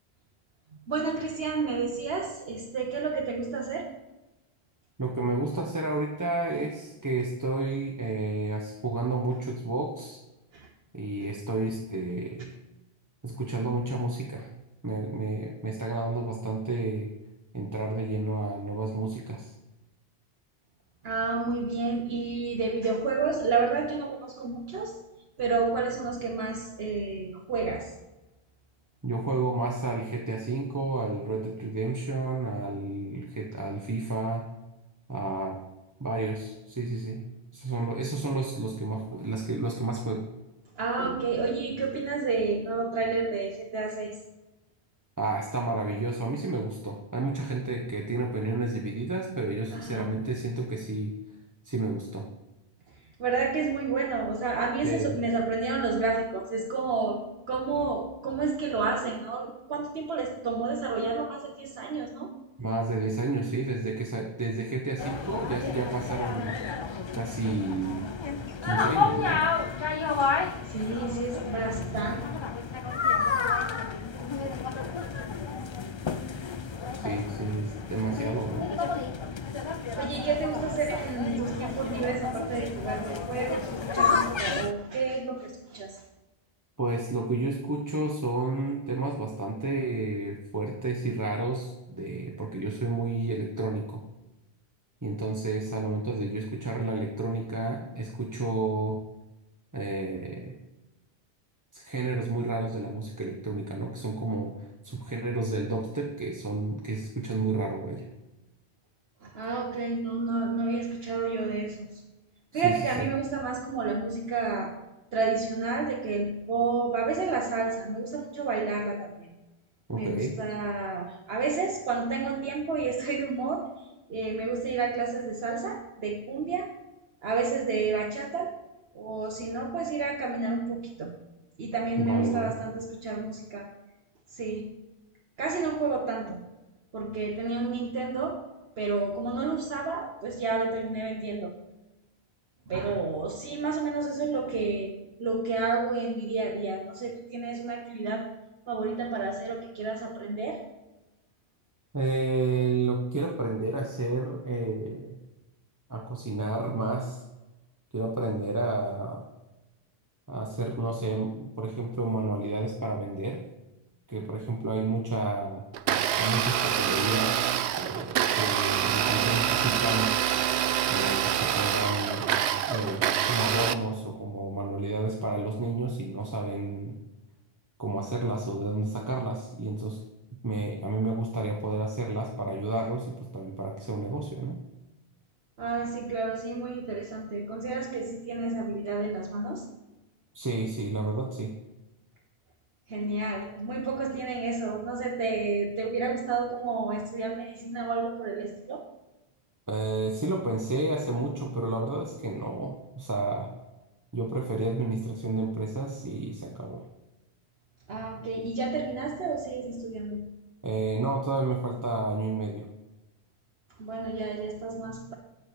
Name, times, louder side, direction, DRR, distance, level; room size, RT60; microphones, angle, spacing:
voice 1, 0.9-3.9 10.5-10.7 21.0-25.0 25.4-27.9 40.8-44.2 49.7-50.2 52.9-57.2 57.5-62.3 70.2-72.2 79.6-86.0 109.2-112.0 112.5-114.7 115.1-119.3 120.0-123.7 124.1-126.7 127.2-128.6 128.9-131.1 131.6-133.7 134.3-134.7 135.4-136.4 136.9-138.4 138.8-141.5 142.7-144.9 145.2-148.3 148.7-150.6 185.6-189.7 192.9-198.9 207.9-210.3 213.8-215.1, right 4 dB, 70° right, 1 dB, 1.2 m, -30 dB
voice 2, 5.0-10.2 10.9-12.6 13.2-14.5 14.8-17.1 17.5-19.5 29.0-34.5 35.1-35.6 36.0-37.2 37.5-40.3 45.2-51.1 51.6-52.3 54.8-55.1 62.6-66.6 67.1-68.0 68.6-69.4 77.0-78.7 86.8-94.0 95.0-99.0 99.7-100.5 101.7-104.6 104.8-108.1 112.5-113.1 119.9-120.4 132.0-132.5 151.9-155.2 155.9-157.2 157.9-159.2 160.3-163.4 164.1-165.7 166.2-170.2 170.9-172.3 172.7-177.0 177.8-180.0 180.4-184.6 190.3-191.5 199.7-203.5 204.1-206.8 210.6-212.7, right 3 dB, 20° right, 0 dB, 0.9 m, -31 dB
sound 1, 65.0-84.7, left 5 dB, 45° left, 0.3 m, -31 dB
Domestic sounds home sounds, 165.7-173.7, right 10 dB, 85° right, 0.9 m, -26 dB
8.4 x 7.3 x 6.7 m, 1.0 s
omnidirectional pair, 1.1 m